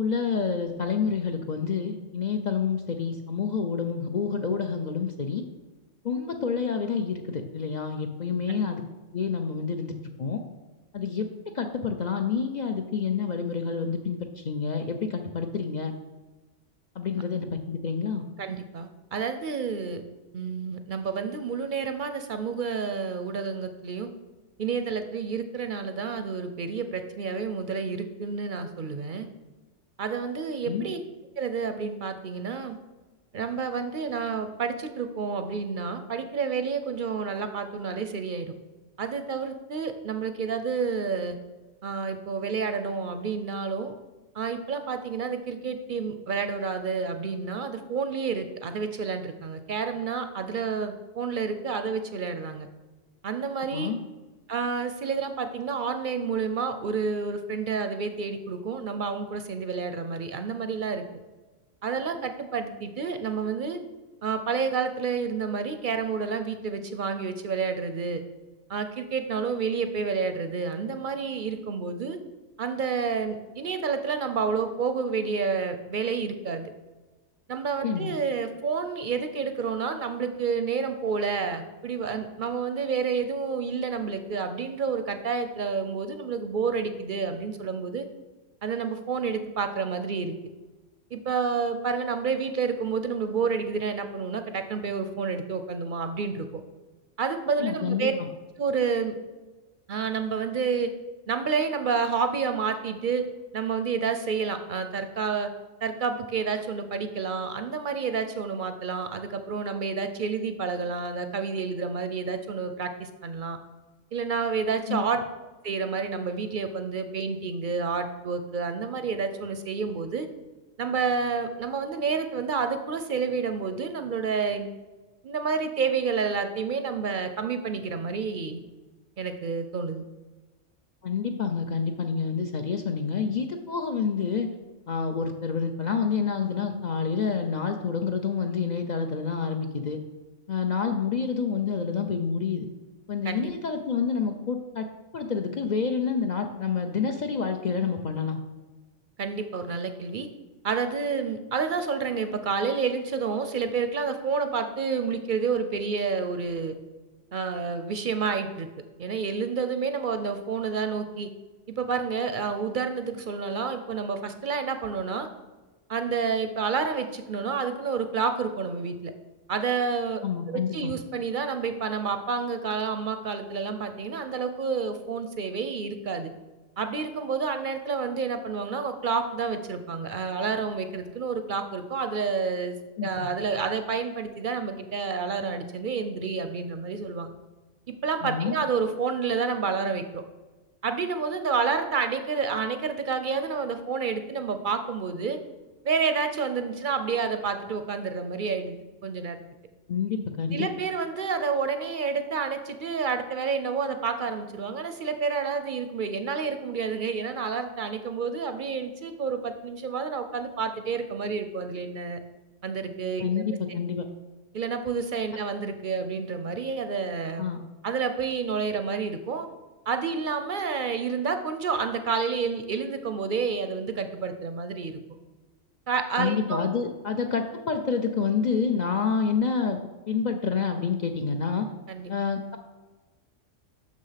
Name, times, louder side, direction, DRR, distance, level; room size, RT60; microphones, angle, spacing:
voice 1, 0.0-5.4 6.0-8.8 9.1-10.4 10.9-11.3 11.5-15.9 17.0-18.2 30.6-30.9 53.7-54.0 77.8-78.1 97.6-98.3 114.9-115.0 131.0-134.5 134.9-140.0 140.5-142.7 143.1-144.8 145.1-148.4 170.2-170.9 183.0-183.1 188.2-188.6 199.9-200.7 213.2-214.1 217.4-217.6 226.2-229.8 230.1-231.7 232.1-232.6, left 6 dB, 50° left, 5 dB, 0.5 m, -28 dB
voice 2, 18.4-20.0 20.3-24.1 24.6-29.3 30.0-31.0 31.4-32.8 33.3-38.6 39.0-41.4 41.8-43.9 44.3-52.7 53.2-53.9 54.5-61.1 61.8-63.8 64.2-68.2 68.7-72.2 72.6-76.7 77.5-88.1 88.6-90.3 91.1-96.6 97.2-98.1 98.6-99.2 99.9-100.9 101.3-103.3 103.5-105.5 105.8-113.6 114.1-115.2 115.6-120.3 120.8-124.7 125.2-128.6 129.2-130.0 143.2-143.5 149.2-150.3 150.6-156.8 157.3-158.7 159.0-161.3 161.7-165.3 165.9-169.1 169.5-170.2 170.5-176.3 176.8-187.3 187.9-190.2 190.8-195.4 195.8-199.4 200.5-212.2 212.6-213.4 213.7-213.8 214.5-217.4 217.8-219.5 219.9-225.0 225.9-226.6 231.9-232.1, right 5 dB, 55° right, 9 dB, 0.6 m, -29 dB
6.3 x 6.3 x 5.7 m, 1.2 s
omnidirectional pair, 1.3 m